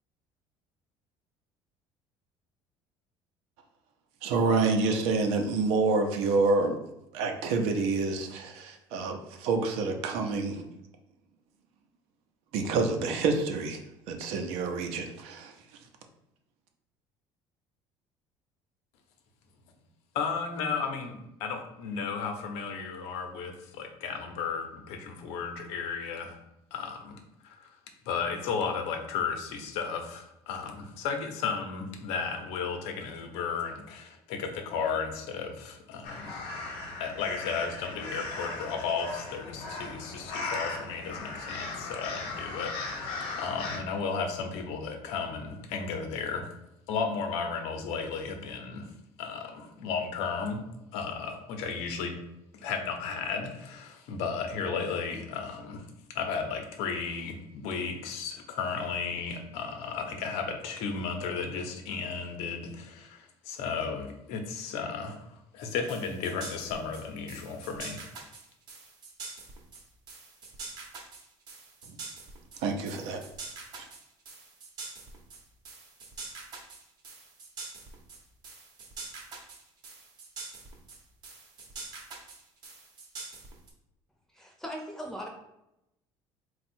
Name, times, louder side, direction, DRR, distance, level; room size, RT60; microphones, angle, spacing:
voice 1, 4.2-6.8 7.1-10.7 12.5-13.8 14.1-15.5 72.6-73.2, right 3 dB, 75° right, 4 dB, 0.7 m, -27 dB
voice 2, 20.1-26.4 26.7-27.7 28.1-36.4 37.0-46.5 46.9-48.9 49.2-50.6 50.9-52.2 52.5-55.9 56.1-65.2 65.5-68.0, left 5 dB, 85° left, 5 dB, 0.8 m, -34 dB
sound 1, 36.0-43.8, left 3 dB, 65° left, 1.0 m, -37 dB
hats peace, 65.6-83.7, right 3 dB, 40° right, 0.8 m, -45 dB
voice 3, 84.3-85.3, equal, 5° left, 0 dB, 0.6 m, -39 dB
4.1 x 2.4 x 4.4 m, 0.85 s
cardioid pair, 175°, 10 cm